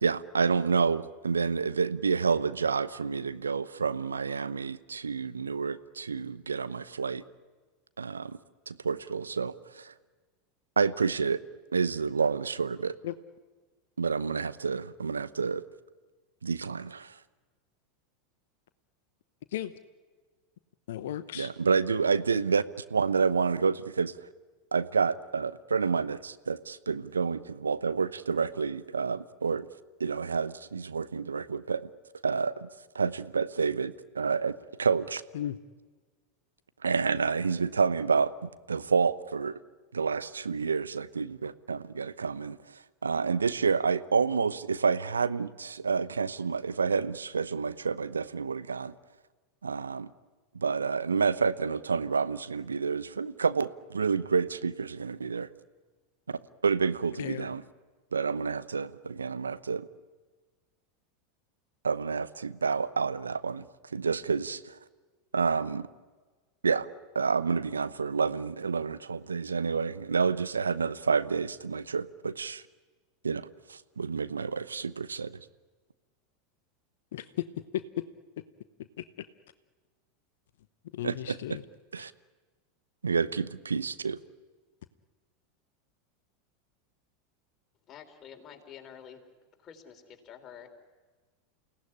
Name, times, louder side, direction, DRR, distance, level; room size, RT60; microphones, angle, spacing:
voice 1, 0.0-7.2 8.0-8.4 8.7-9.9 10.8-11.4 11.7-12.9 14.0-15.6 16.4-17.2 21.3-22.6 22.9-24.3 24.7-29.7 30.0-31.8 32.2-32.7 32.9-35.2 36.8-39.5 39.9-48.9 49.6-50.1 50.5-55.5 56.3-57.6 58.1-59.9 61.8-63.6 63.9-64.8 65.3-65.9 66.6-66.9 67.1-72.6 73.2-75.5 81.0-81.4 81.9-82.1 83.0-84.2, right 5 dB, 85° right, 15 dB, 0.8 m, -29 dB
voice 2, 20.9-21.5 35.3-35.6 57.2-57.5 77.1-78.1 78.8-79.3 80.9-81.6 82.0-82.1, left 12 dB, 65° left, 12 dB, 0.9 m, -35 dB
voice 3, 87.9-89.2 89.6-90.7, left 8 dB, 35° left, 5 dB, 4.0 m, -48 dB
29.0 x 17.5 x 10.0 m, 1.4 s
figure-of-eight pair, 85°, 0 cm